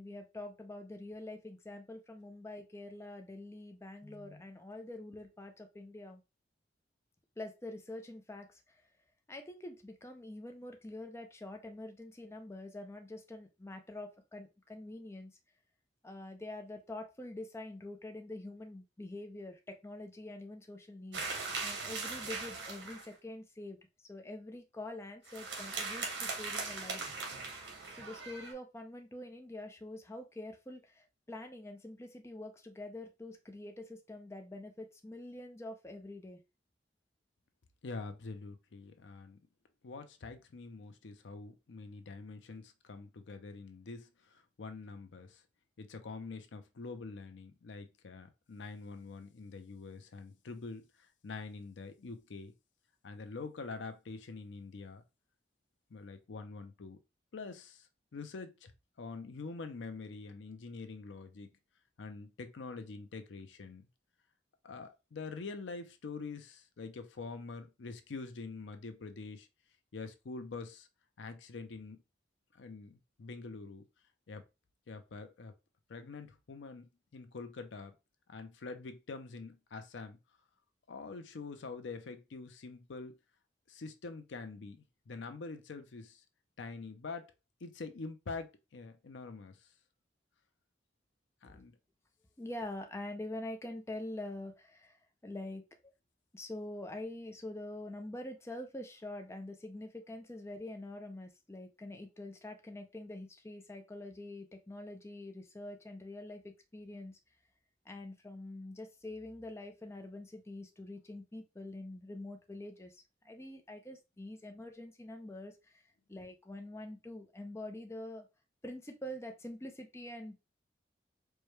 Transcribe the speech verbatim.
We have talked about the real life example from Mumbai, Kerala, Delhi, Bangalore, and all the rural parts of India, plus the research and facts. I think it's become even more clear that short emergency numbers are not just a matter of con- convenience. Uh, they are the thoughtful design rooted in the human behavior, technology, and even social needs. And every digit, every second saved. So every call answered contributes to saving a life. So the story of one one two in India shows how careful planning and simplicity works together to create a system that benefits millions of every day. Yeah, absolutely. And what strikes me most is how many dimensions come together in this one numbers. It's a combination of global learning like uh, nine one one in the U S and triple nine in the U K and the local adaptation in India well, like one one two plus research on human memory and engineering logic and technology integration. Uh, the real life stories like a farmer rescued in Madhya Pradesh, a school bus accident in, in Bengaluru, a, a, pre- a pregnant woman in Kolkata, and flood victims in Assam all shows how the effective, simple system can be. The number itself is tiny, but its a impact uh, enormous. And Yeah, and even I can tell, uh, like, so I, so the number itself is short and the significance is very enormous. Like, conne- it will start connecting the history, psychology, technology, research, and real life experience. And from just saving the life in urban cities to reaching people in remote villages. I, the- I guess these emergency numbers, like one one two, embody the principle that simplicity and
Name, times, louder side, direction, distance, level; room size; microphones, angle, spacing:
voice 1, 0.0-6.2 7.4-8.9 9.3-15.4 16.0-21.3 21.6-27.0 27.9-36.4 91.4-91.6 92.4-95.0 95.2-95.9 96.3-107.2 107.9-115.8 116.1-118.3 118.6-120.4, left 1 dB, 15° left, 0.5 m, -45 dB
sound 1, 21.1-23.1 25.3-28.5, right 4 dB, 80° right, 1.3 m, -39 dB
voice 2, 37.8-39.4 39.8-45.4 45.8-52.5 53.0-55.0 55.9-57.0 57.3-58.7 59.0-61.5 62.0-63.9 64.6-69.5 69.9-70.9 71.2-72.0 72.5-73.9 74.3-74.4 74.9-75.5 75.9-78.0 78.3-80.2 80.9-83.2 83.7-86.2 86.6-87.3 87.6-89.7 91.4-91.8, left 4 dB, 80° left, 0.5 m, -45 dB
4.6 x 2.2 x 3.1 m
head